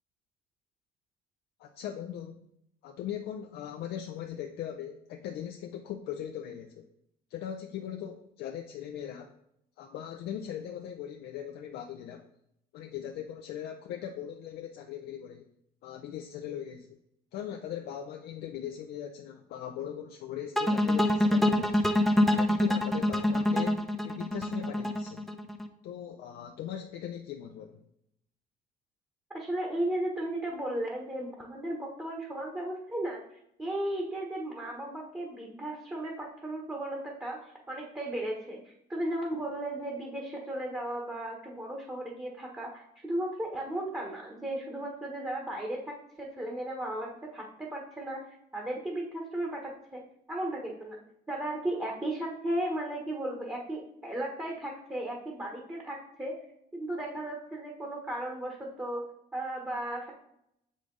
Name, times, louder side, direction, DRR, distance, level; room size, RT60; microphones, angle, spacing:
voice 1, 1.6-2.4 2.8-6.9 7.3-9.3 9.8-12.3 12.7-15.4 15.8-17.0 17.3-21.8 22.3-25.3 25.8-27.8, left 9 dB, 75° left, 2 dB, 0.6 m, -39 dB
sound 1, 20.6-25.7, left 1 dB, ahead, 0.5 m, -25 dB
voice 2, 29.3-50.0 50.3-51.0 51.3-56.4 56.7-59.1 59.3-60.1, right 1 dB, 15° right, -1 dB, 1.2 m, -35 dB
6.5 x 5.0 x 3.9 m, 0.76 s
cardioid pair, 110°, 17 cm